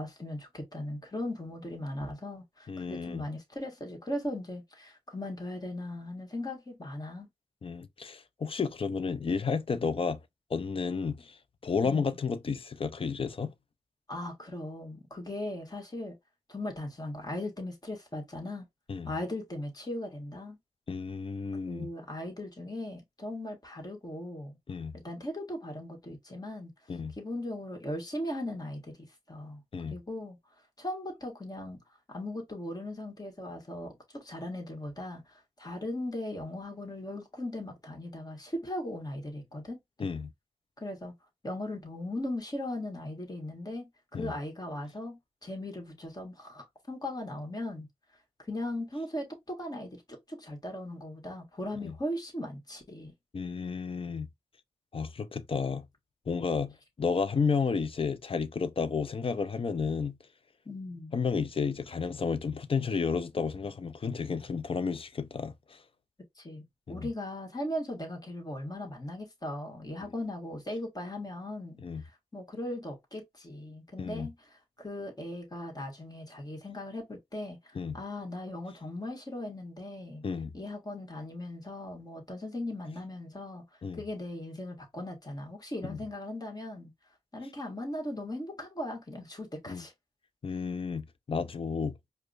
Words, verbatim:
왔으면 좋겠다는 그런 부모들이 많아서 그게 좀 음. 많이 스트레스지. 그래서 인제 '그만둬야 되나.' 하는 생각이 많아. 음. 혹시 그러면은 일할 때 너가 얻는 보람 음. 같은 것도 있을까? 그 일에서? 아 그럼. 그게 사실 정말 단순한 거야. 아이들 때문에 스트레스 받잖아. 음. 아이들 때문에 치유가 된다. 음. 그 아이들 중에 정말 바르고 음. 일단 태도도 바른 것도 있지만 음. 기본적으로 열심히 하는 아이들이 있어. 음. 그리고 처음부터 그냥 아무것도 모르는 상태에서 와서 쭉 자란 애들보다 다른 데 영어 학원을 열 군데 막 다니다가 실패하고 온 아이들이 있거든. 음. 그래서 영어를 너무너무 싫어하는 아이들이 있는데 그 음. 아이가 와서 재미를 붙여서 막 성과가 나오면 그냥 평소에 똑똑한 아이들이 쭉쭉 잘 따라오는 것보다 보람이 음. 훨씬 많지. 음. 아 그렇겠다. 뭔가 너가 한 명을 이제 잘 이끌었다고 생각을 하면은 한 음. 명이 이제 이제 가능성을 좀 포텐셜을 열어줬다고 생각하면 그건 되게 큰 보람일 수 있겠다. 그치. 음. 우리가 살면서 내가 걔를 뭐 얼마나 만나겠어. 이 음. 학원하고 세이 굿바이 하면 음. 뭐 그럴 일도 없겠지. 근데 음. 그 애가 나중에 자기 생각을 해볼 때 음. '아 나 영어 정말 싫어했는데 음. 이 학원 다니면서 뭐 어떤 선생님 만나면서 음. 그게 내 인생을 바꿔 놨잖아.' 혹시 이런 음. 생각을 한다면 '나는 걔 안 만나도 너무 행복한 거야 그냥 죽을 음. 때까지.' 음. 나도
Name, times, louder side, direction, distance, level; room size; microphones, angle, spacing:
voice 1, 0.0-7.3 11.8-12.1 14.1-16.2 16.5-18.7 19.0-20.6 21.7-24.6 24.9-26.7 27.2-29.0 29.3-29.6 29.9-30.4 30.8-31.8 32.1-39.8 40.8-41.2 41.4-47.9 48.4-53.1 60.6-61.1 66.4-71.8 72.3-80.2 80.5-83.7 83.9-86.9 87.3-89.9, left 1 dB, 35° left, 1.5 m, -38 dB
voice 2, 2.7-3.2 7.6-10.2 10.5-11.4 11.6-13.5 18.9-19.1 20.9-21.9 24.7-24.9 26.9-27.1 29.7-29.9 40.0-40.3 44.1-44.3 51.8-51.9 53.3-54.3 54.9-55.9 56.3-60.2 61.1-65.8 66.9-67.1 71.8-72.0 74.0-74.3 77.8-77.9 80.2-80.5 83.8-84.0 85.8-86.0 89.7-89.8 90.4-91.0 91.3-92.0, left 5 dB, 50° left, 0.5 m, -32 dB
4.8 x 2.2 x 2.5 m
cardioid pair, 60°, 12 cm